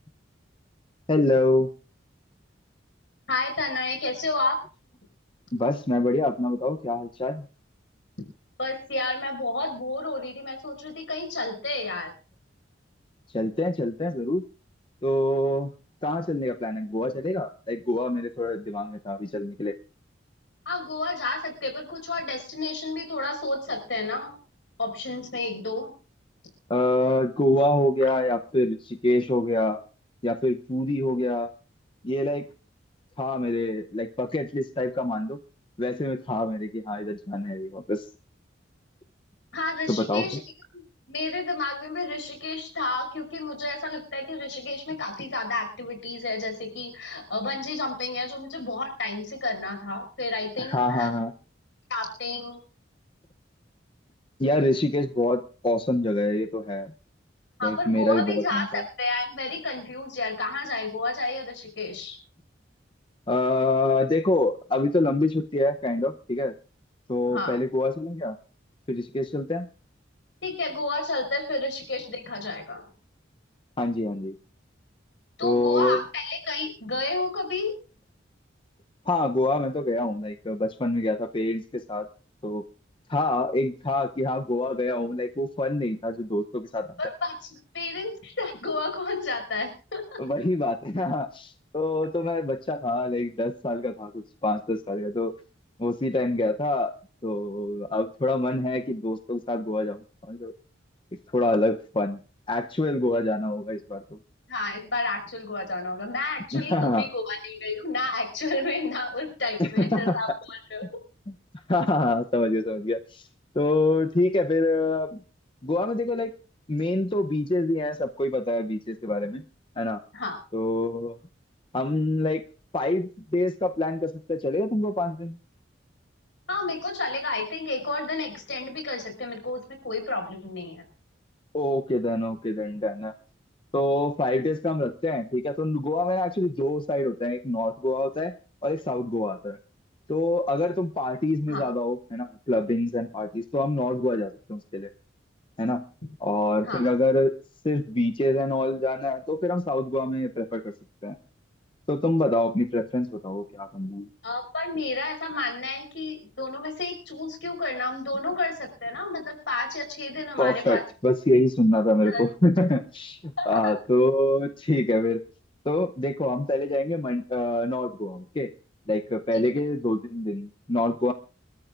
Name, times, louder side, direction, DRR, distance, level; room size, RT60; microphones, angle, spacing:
voice 1, 1.1-1.7 5.5-7.5 13.3-14.4 15.0-15.7 16.0-19.7 26.7-29.8 30.2-31.5 32.0-32.5 33.2-35.4 35.8-38.1 39.9-40.3 50.6-51.3 54.4-56.9 57.6-58.8 63.3-66.5 67.1-68.4 68.9-69.7 73.8-74.3 75.4-76.0 79.1-82.1 82.4-82.6 83.1-86.9 90.2-95.3 95.8-96.9 97.2-100.5 101.3-102.2 102.5-104.2 106.5-107.1 109.6-110.2 111.7-113.3 113.5-115.2 115.6-116.3 116.7-119.4 119.8-120.0 120.5-121.2 121.7-122.5 122.7-125.4 131.5-133.1 133.7-138.3 138.6-139.6 140.1-144.9 145.6-145.8 146.2-147.3 147.6-150.7 151.0-151.2 151.9-154.1 160.4-165.2 165.7-168.5 168.9-171.1, left 2 dB, 25° left, 6 dB, 0.7 m, -26 dB
voice 2, 3.3-4.6 8.6-12.1 20.7-24.4 24.8-25.9 39.5-40.4 40.7-40.8 41.1-51.1 51.9-52.6 57.6-62.2 67.3-67.6 70.4-72.8 75.4-77.7 87.0-90.0 104.5-110.9 120.1-120.4 126.5-130.8 141.5-141.7 146.6-146.8 154.2-160.8 162.1-162.2 163.4-163.7 169.3-169.4, left 3 dB, 75° left, 6 dB, 5.6 m, -30 dB
29.0 x 13.5 x 2.5 m, 0.36 s
head